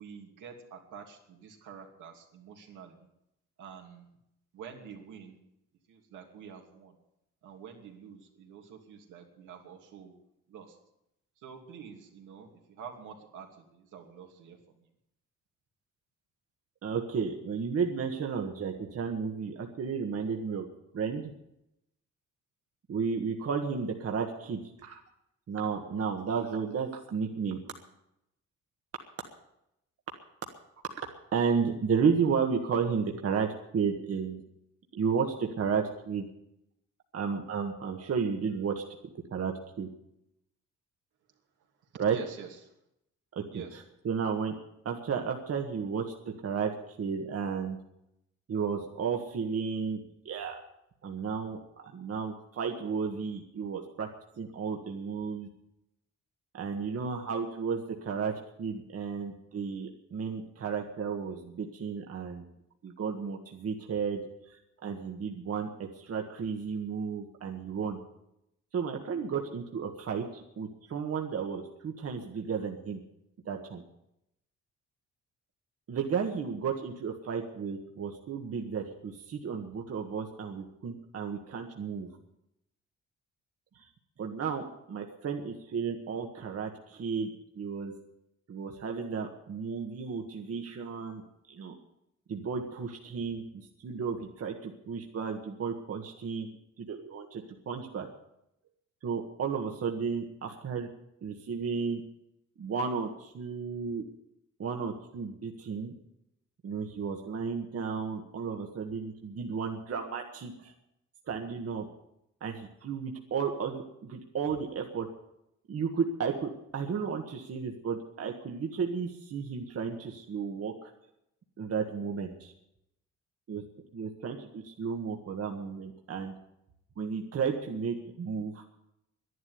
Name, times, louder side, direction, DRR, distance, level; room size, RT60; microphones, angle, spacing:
voice 1, 0.0-3.1 3.6-4.1 4.5-5.4 5.9-7.0 7.4-10.1 10.5-10.8 11.4-14.9 42.1-42.5 43.5-43.8, right 7 dB, 80° right, 1 dB, 2.8 m, -48 dB
voice 2, 16.8-20.7 20.9-21.3 22.9-25.0 25.5-27.6 31.3-34.4 34.9-36.2 37.1-38.8 39.3-39.9 42.0-42.2 43.3-44.5 44.8-46.7 47.0-47.8 48.5-50.6 51.0-54.1 54.4-55.5 56.5-62.4 62.8-68.0 68.7-73.0 73.4-73.8 75.9-82.1 83.7-83.9 84.2-87.9 88.5-91.2 91.5-91.7 92.3-96.5 96.8-98.1 99.0-100.9 101.2-102.0 102.6-104.0 104.6-105.9 106.6-110.7 111.3-111.8 112.4-115.1 115.7-120.9 121.6-122.5 123.5-123.6 123.9-126.3 127.0-128.6, right 6 dB, 50° right, 2 dB, 1.7 m, -33 dB
11.0 x 11.0 x 9.6 m, 0.82 s
cardioid pair, 90°, 30 cm